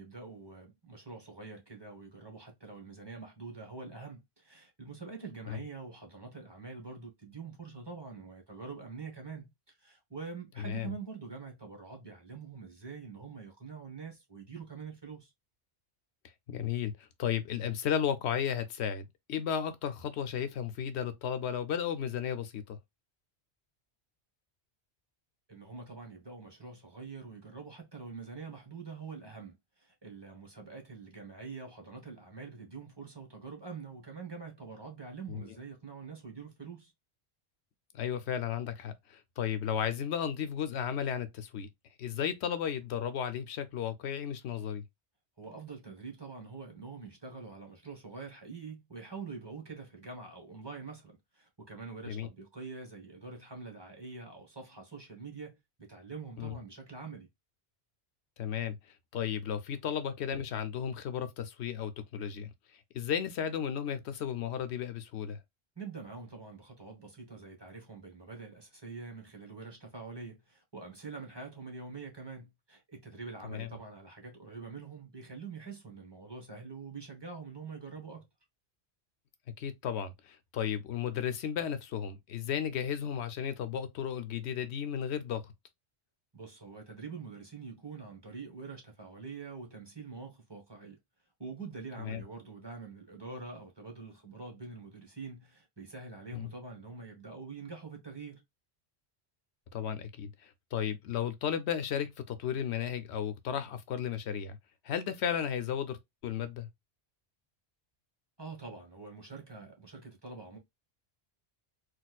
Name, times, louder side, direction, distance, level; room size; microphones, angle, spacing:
voice 1, 0.0-15.3 25.5-36.9 45.4-57.3 59.7-59.8 65.8-78.3 86.3-91.0 91.4-98.4 108.4-110.6, right 4 dB, 25° right, 1.2 m, -45 dB
voice 2, 10.6-10.9 16.5-22.8 35.3-35.4 37.9-41.7 42.0-44.8 52.1-52.3 56.4-56.6 58.4-58.8 59.1-62.5 62.9-65.4 73.4-73.7 79.6-85.5 92.0-92.2 96.3-96.5 99.7-104.6 104.8-106.7, left 8 dB, 80° left, 0.9 m, -34 dB
4.1 x 2.5 x 2.2 m
omnidirectional pair, 1.1 m